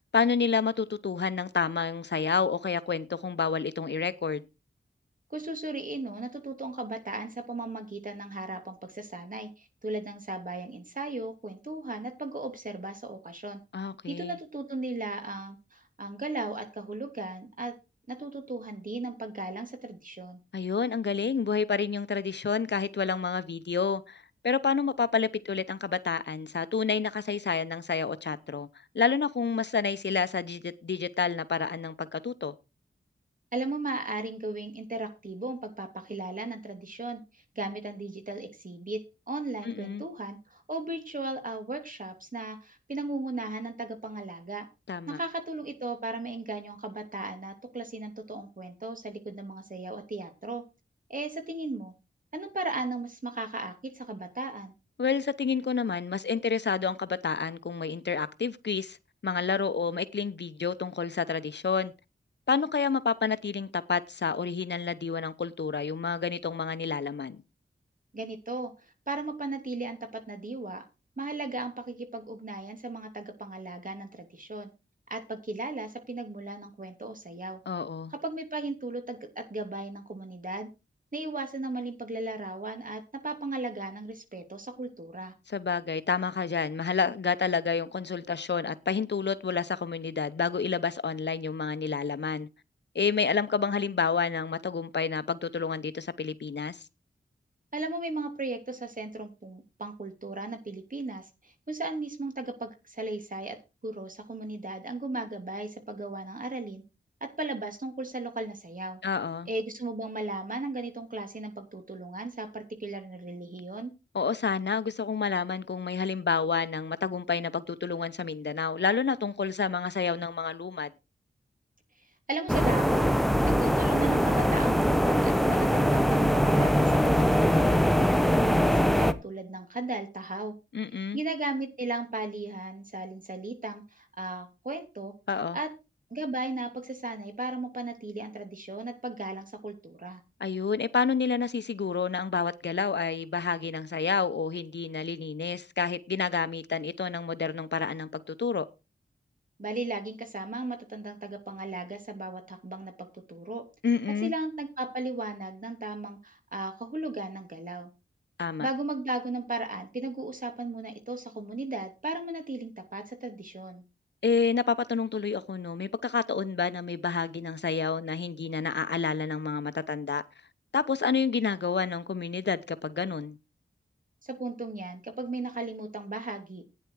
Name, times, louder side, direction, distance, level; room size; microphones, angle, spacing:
voice 1, 0.1-4.4 13.7-14.4 20.5-28.7 28.9-32.5 39.6-40.0 44.9-45.2 55.0-59.0 59.2-61.9 62.5-67.4 77.7-78.1 85.5-92.5 92.9-96.8 109.0-109.5 114.1-120.9 130.7-131.2 135.3-135.6 140.4-148.7 153.8-154.3 158.4-158.7 164.2-170.2 170.7-173.4, left 5 dB, 65° left, 0.8 m, -29 dB
voice 2, 5.3-13.6 14.1-17.7 18.1-20.4 33.5-39.0 39.3-44.6 45.1-50.6 51.1-51.9 52.3-54.7 68.1-68.7 69.1-70.8 71.2-74.7 75.1-77.6 78.1-80.7 81.1-85.3 97.7-103.6 103.8-106.8 107.2-109.0 109.5-113.9 122.3-123.1 123.4-130.5 131.1-135.1 135.5-135.7 136.1-140.2 149.6-153.6 154.2-157.9 158.6-163.8 174.2-176.6, right 2 dB, 45° right, 2.8 m, -36 dB
sound 1, 122.5-129.1, equal, ahead, 1.0 m, -23 dB
11.5 x 9.6 x 4.7 m
wide cardioid pair, 55°, 20 cm